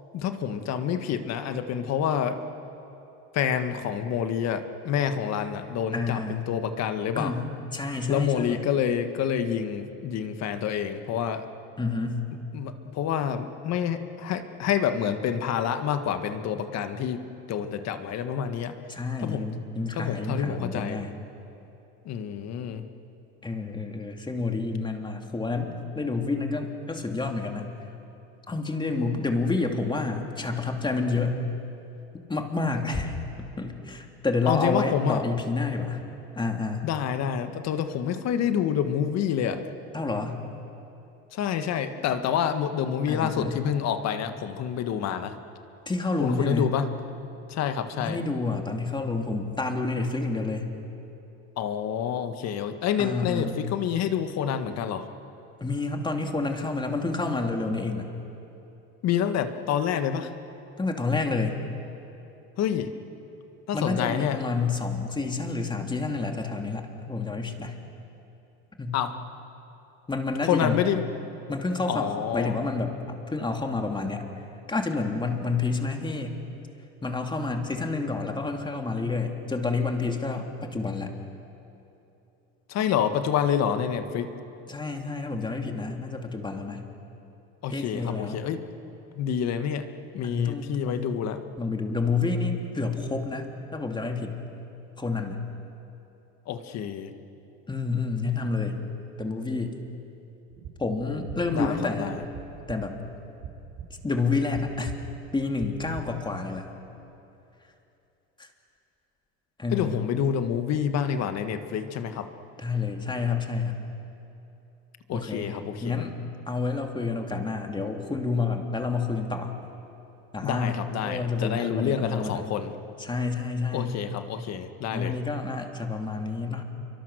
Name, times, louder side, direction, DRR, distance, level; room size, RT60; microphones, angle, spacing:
voice 1, 0.1-2.4 3.3-7.3 8.1-11.4 12.5-17.2 17.5-18.8 19.2-19.5 19.9-21.0 22.0-22.8 34.5-35.2 36.8-39.6 41.3-45.3 46.2-46.9 47.5-48.2 51.6-55.1 59.0-60.3 62.6-62.9 63.7-64.4 68.9-69.1 70.4-71.0 71.9-72.5 82.7-84.3 87.6-88.6 89.1-89.9 90.1-91.4 96.5-97.1 101.5-102.2 109.7-112.3 115.1-116.0 120.4-122.7 123.7-125.1, left 8 dB, 50° left, 8 dB, 1.8 m, -28 dB
voice 2, 5.9-6.4 7.2-8.6 11.8-12.2 18.9-21.2 23.4-27.7 28.5-31.4 32.3-36.0 36.3-36.9 39.9-40.4 43.1-43.6 45.9-46.7 48.0-50.7 53.0-53.6 55.6-58.1 60.8-61.6 63.7-67.7 68.8-69.0 70.1-70.8 71.5-74.3 74.7-76.4 77.0-81.1 84.7-86.8 87.7-88.4 90.3-91.0 91.6-94.4 95.0-95.4 97.7-98.8 99.2-99.8 100.8-102.1 102.7-103.0 104.0-104.9 105.3-106.7 108.4-108.5 109.6-110.0 112.6-113.8 115.1-116.2 116.5-119.5 120.3-122.5 123.0-123.9 124.9-126.6, left 3 dB, 15° left, 3 dB, 2.6 m, -29 dB
sound 1, 100.5-106.6, right 6 dB, 55° right, 5.8 m, -44 dB
28.0 x 24.0 x 6.5 m, 2.8 s
supercardioid pair, 110°, 34 cm